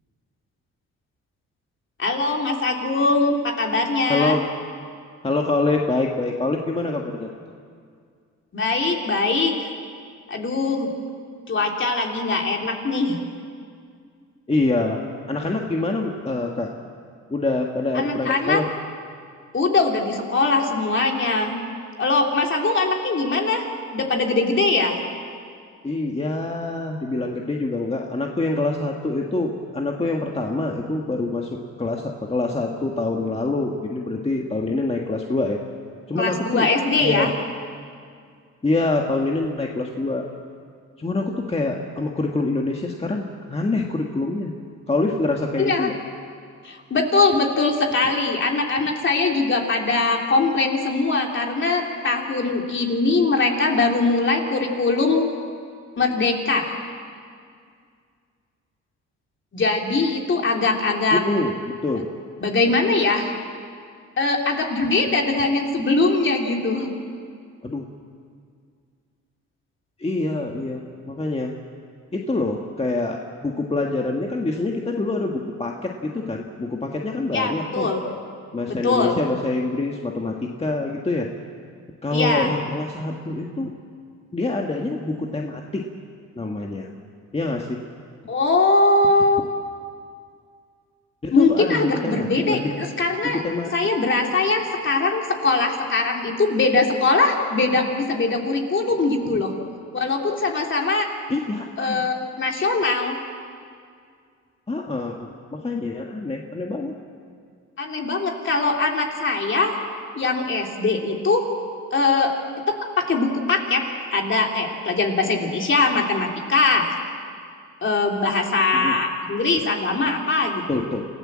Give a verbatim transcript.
Halo Mas Agung, apa kabarnya? Halo, halo Kak Olive, baik baik. Kak Olive gimana kabarnya? Baik, baik. Aduh, cuaca lagi nggak enak nih. Iya, anak-anak gimana eh, Kak? Udah pada berangkat Anak-anak sekolah? udah udah di sekolah semuanya. Kalau Mas Agung anaknya gimana? Udah pada gede-gede ya? Iya, dibilang gede juga enggak. Anakku yang kelas satu itu, anakku yang pertama itu baru masuk kelas kelas satu tahun lalu. Ini berarti tahun ini naik kelas dua ya. Cuman Kelas aku tuh dua S D kayak, ya? iya tahun ini naik kelas dua. Cuman aku tuh kayak sama kurikulum Indonesia sekarang aneh kurikulumnya. Kak Olive ngerasa kayak gitu Iya, nggak? betul, betul sekali. Anak-anak saya juga pada komplain semua karena tahun ini mereka baru mulai kurikulum Merdeka. Jadi itu agak-agak Hmm, betul. bagaimana ya? Eh, agak berbeda dengan yang sebelumnya gitu. Aduh, iya iya. Makanya. Itu loh kayak buku pelajarannya kan biasanya kita dulu ada buku paket gitu kan, buku paketnya kan Ya, banyak tuh, betul. bahasa Betul. Indonesia, bahasa Inggris, matematika gitu ya. Kalau Iya, yang kelas satu itu dia adanya buku tematik namanya, ya nggak sih? oh, Dia tuh mungkin ada buku agak tematik. berbeda Nah di ya, karena buku tematik, saya berasa ya sekarang sekolah sekarang itu beda sekolah, beda bisa beda kurikulum gitu loh. Walaupun sama-sama iya, eh, nasional, heeh, makanya aneh aneh banget. aneh banget kalau anak saya yang S D itu eh, tetap pakai buku paket, ada kayak pelajaran bahasa Indonesia, matematika, eh, bahasa Mm-mm, Inggris, agama apa gitu. betul betul.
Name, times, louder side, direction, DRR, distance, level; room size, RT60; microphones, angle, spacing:
voice 1, 2.0-4.4 8.5-9.5 10.3-10.9 11.5-13.2 17.9-18.6 19.5-21.6 22.0-23.6 23.9-25.0 36.2-37.3 45.6-45.9 46.6-55.3 56.0-56.7 59.5-61.2 62.4-63.3 64.2-66.9 77.3-78.0 78.7-79.2 82.1-82.5 88.3-89.4 91.3-93.4 93.7-99.5 99.9-101.1 101.8-103.2 107.8-109.7 110.1-111.5 111.9-112.3 112.7-113.8 114.1-116.9 117.8-120.6, left 3 dB, 40° left, 1 dB, 3.3 m, -21 dB
voice 2, 4.1-4.4 5.2-7.3 14.5-15.0 15.3-16.7 17.3-18.7 25.8-31.5 31.8-35.6 36.1-36.7 37.0-37.3 38.6-40.3 41.0-44.5 44.9-46.0 61.1-62.1 67.6-67.9 70.0-71.5 72.1-77.9 78.5-81.3 82.0-83.7 84.3-85.8 86.3-86.9 87.3-87.8 91.2-92.8 93.3-93.7 101.3-102.1 104.7-106.9 118.7-119.0 120.7-121.0, left 2 dB, 20° left, 1 dB, 1.7 m, -25 dB
27.5 x 15.5 x 7.5 m, 2.2 s
cardioid pair, 90°, 30 cm